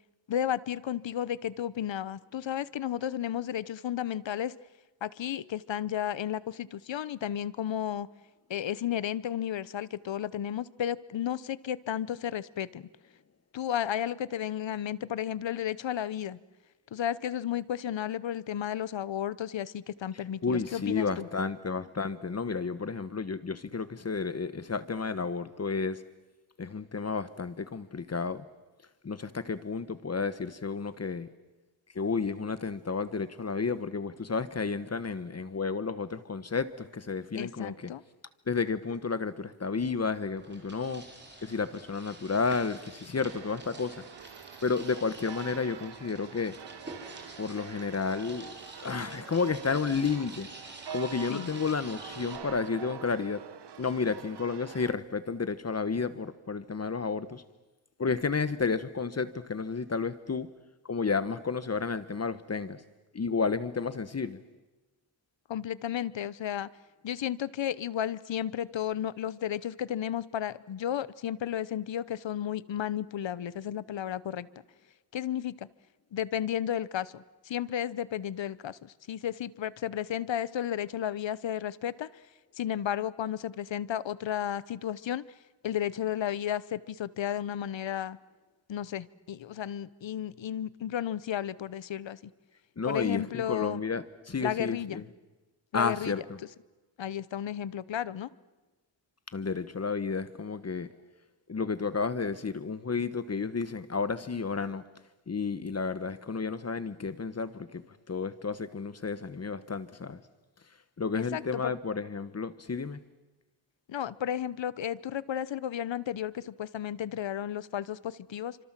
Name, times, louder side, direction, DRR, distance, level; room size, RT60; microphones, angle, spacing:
voice 1, 0.3-4.5 5.0-8.1 8.5-12.9 13.5-16.4 16.9-21.3 37.3-38.0 51.3-51.5 65.5-66.7 67.0-74.5 75.1-75.7 76.1-82.1 82.6-85.2 85.6-88.2 88.7-92.2 92.9-93.8 94.4-95.0 95.7-96.2 97.0-98.3 111.1-111.7 113.9-118.6, left 10 dB, 75° left, 18 dB, 1.0 m, -33 dB
voice 2, 20.4-26.0 26.6-28.4 29.0-31.3 31.9-37.9 38.5-41.0 41.4-44.0 44.6-46.5 47.4-48.5 48.8-50.5 50.9-53.4 53.8-57.4 58.0-60.5 60.8-62.8 63.1-64.4 92.8-95.0 95.7-96.4 99.3-100.9 101.5-104.8 105.3-110.2 111.0-113.0, left 5 dB, 35° left, 13 dB, 1.1 m, -31 dB
sound 1, 40.4-52.4, right 2 dB, 25° right, 4.5 m, -49 dB
sound 2, 43.1-54.9, right 8 dB, 60° right, 1.1 m, -46 dB
29.5 x 26.0 x 7.5 m, 1.1 s
wide cardioid pair, 165°, 45 cm